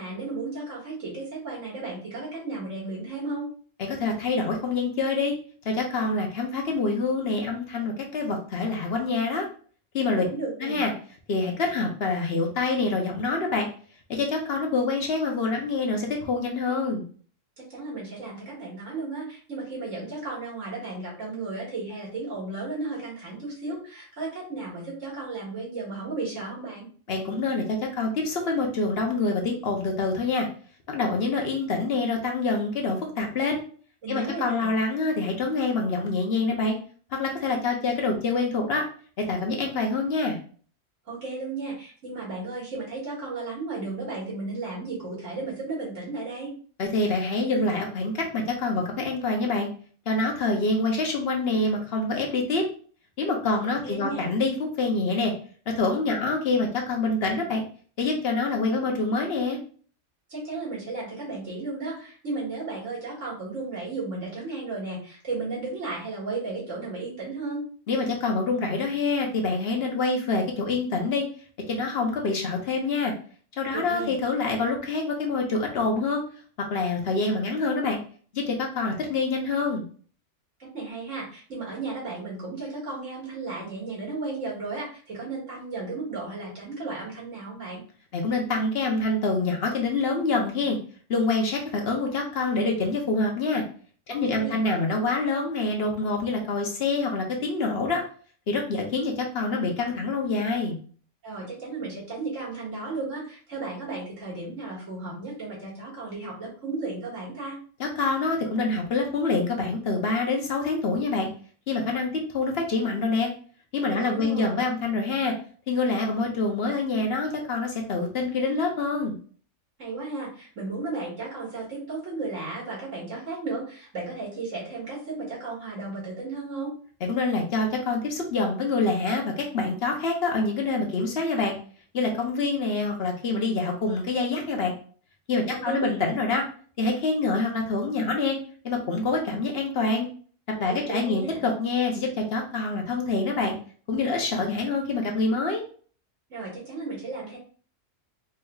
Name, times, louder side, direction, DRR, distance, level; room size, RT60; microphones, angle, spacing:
voice 1, 0.0-3.5 10.2-10.8 17.6-26.9 34.0-34.7 41.1-46.5 53.6-54.3 60.3-67.7 73.7-74.2 80.6-87.8 94.1-94.6 101.2-107.6 113.9-114.7 119.8-126.7 135.5-136.0 140.7-141.4 146.3-147.4, right 3 dB, 80° right, -5 dB, 2.2 m, -34 dB
voice 2, 3.8-5.3 5.6-9.5 9.9-10.2 10.6-10.9 11.3-13.7 14.1-17.1 27.1-30.5 30.9-33.6 34.1-36.8 37.1-38.8 39.2-40.4 46.8-49.7 50.1-52.6 53.2-55.3 55.7-57.6 58.0-59.6 67.9-71.2 71.7-73.1 73.6-76.2 76.7-78.0 78.3-79.8 88.1-90.8 91.1-93.6 94.1-98.0 98.5-100.8 107.8-111.3 111.7-113.3 113.7-115.3 115.7-119.2 127.0-131.5 131.9-134.7 135.3-136.4 136.8-138.4 138.6-140.1 140.6-143.5 143.9-145.6, left 3 dB, 55° left, 2 dB, 0.9 m, -26 dB
4.5 x 3.1 x 2.3 m, 0.43 s
omnidirectional pair, 1.3 m